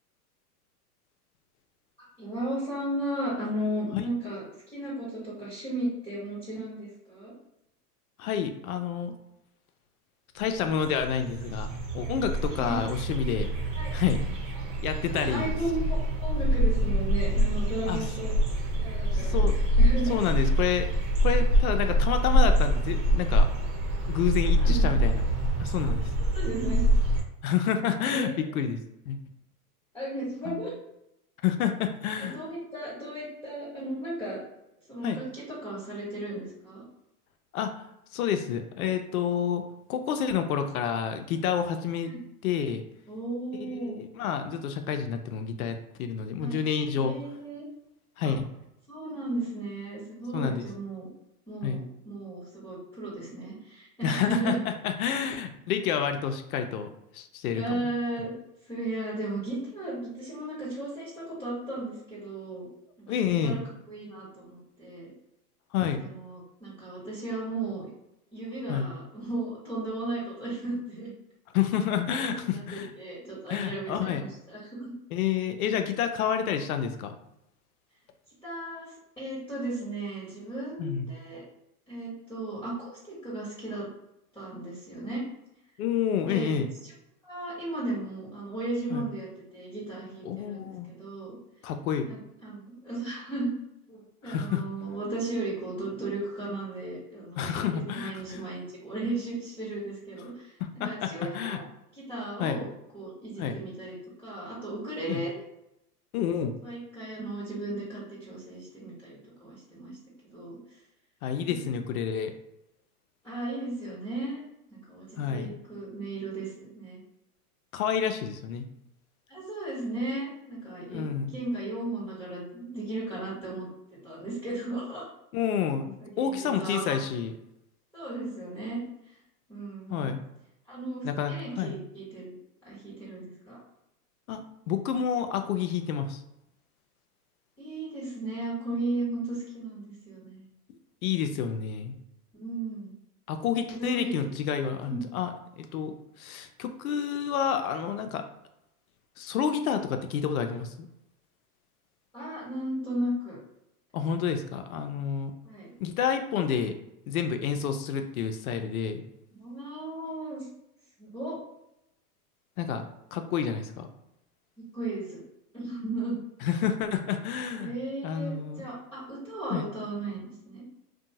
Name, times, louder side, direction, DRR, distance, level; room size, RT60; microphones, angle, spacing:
voice 1, 2.2-7.3 12.4-12.7 13.7-14.0 14.5-14.6 15.1-18.3 18.8-20.2 24.6-24.8 26.3-26.8 28.1-28.5 29.9-30.7 32.2-34.4 34.9-36.8 42.0-42.2 43.1-44.0 46.4-46.6 46.9-47.6 48.2-48.3 48.9-51.1 51.5-54.6 57.5-58.3 58.7-62.7 63.0-63.2 63.4-63.6 63.9-65.1 65.8-67.9 68.3-71.1 72.1-74.9 78.4-81.4 81.9-83.9 84.3-85.2 86.2-86.9 87.2-91.4 92.0-93.5 93.9-101.6 101.9-102.7 102.9-103.9 104.2-105.3 106.6-110.0 110.3-110.6 111.5-111.7 113.2-114.4 114.7-117.0 119.3-125.1 126.0-126.9 127.9-128.8 129.5-130.1 130.7-132.4 132.6-133.6 137.6-140.5 142.3-142.9 143.7-144.1 144.8-145.0 152.1-153.4 155.4-155.7 159.3-160.5 161.0-161.4 164.7-165.2 165.5-166.2 167.5-170.6, right 2 dB, 5° left, -8 dB, 1.0 m, -35 dB
voice 2, 8.2-9.1 10.3-11.7 11.9-13.5 13.9-14.2 14.8-15.5 17.9-18.0 19.2-19.5 20.1-20.9 21.2-23.5 24.1-25.2 25.6-26.1 27.4-28.8 29.1-29.2 30.5-30.7 31.4-32.4 35.0-35.2 37.5-37.8 38.1-39.6 39.9-42.1 42.4-42.8 43.6-47.1 48.2-48.4 50.3-50.7 51.6-51.8 54.0-57.8 63.1-63.6 65.7-66.0 68.7-68.9 71.5-72.9 73.5-74.2 75.1-77.2 80.8-81.1 85.8-86.7 88.9-89.1 90.2-90.9 91.6-92.1 94.2-94.6 97.4-98.4 100.6-101.6 102.4-102.6 103.4-103.6 105.1-105.2 106.1-106.5 111.2-112.3 115.2-115.5 117.7-118.6 120.9-121.3 125.3-127.3 129.9-130.2 131.0-131.8 134.3-136.2 141.0-141.9 143.3-148.2 149.2-150.9 153.9-155.3 155.8-156.7 157.1-159.0 162.6-162.8 163.1-163.9 166.4-167.7 168.0-168.6 169.5-169.7, left 8 dB, 65° left, 7 dB, 0.5 m, -29 dB
sound 1, 10.4-10.5 10.7-27.2, equal, 85° right, 1.0 m, -25 dB
2.6 x 2.2 x 2.8 m, 0.84 s
hypercardioid pair, 115°, 47 cm